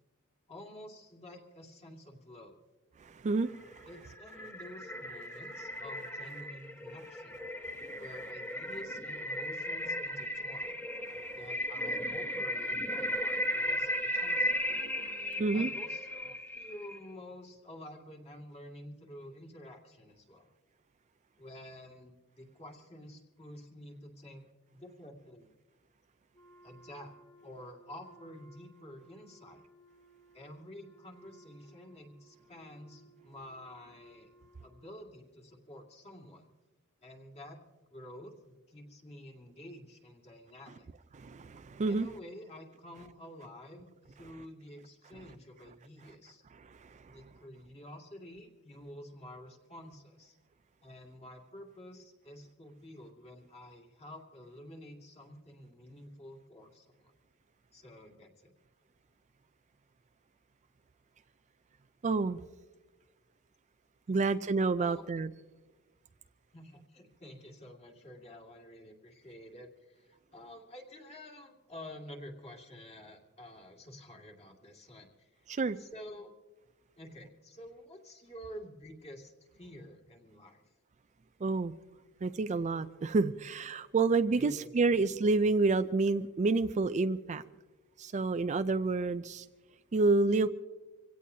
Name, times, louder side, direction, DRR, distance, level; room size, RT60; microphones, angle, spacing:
voice 1, 0.5-2.6 3.8-7.4 8.0-10.8 11.3-14.7 15.5-20.5 21.4-25.5 26.6-27.1 27.4-29.6 30.3-34.3 34.6-36.5 37.0-37.6 37.9-40.9 41.9-46.4 47.1-50.4 50.8-57.1 57.7-58.5 64.1-64.4 64.8-65.0 66.5-75.5 75.8-76.3 77.0-80.6 84.3-85.0, left 1 dB, 30° left, 1 dB, 2.2 m, -50 dB
voice 2, 3.0-3.6 7.9-8.0 14.8-15.7 41.2-42.1 46.5-46.9 62.0-62.4 64.1-65.3 75.5-75.8 81.4-81.7 82.2-87.4 88.0-89.5 89.9-90.5, right 3 dB, 35° right, 11 dB, 0.4 m, -29 dB
sound 1, 3.7-17.0, equal, 10° left, 0.8 m, -36 dB
Wind instrument woodwind instrument, 26.3-35.2, right 1 dB, 55° left, 4.9 m, -61 dB
25.5 x 17.0 x 2.8 m, 1.2 s
head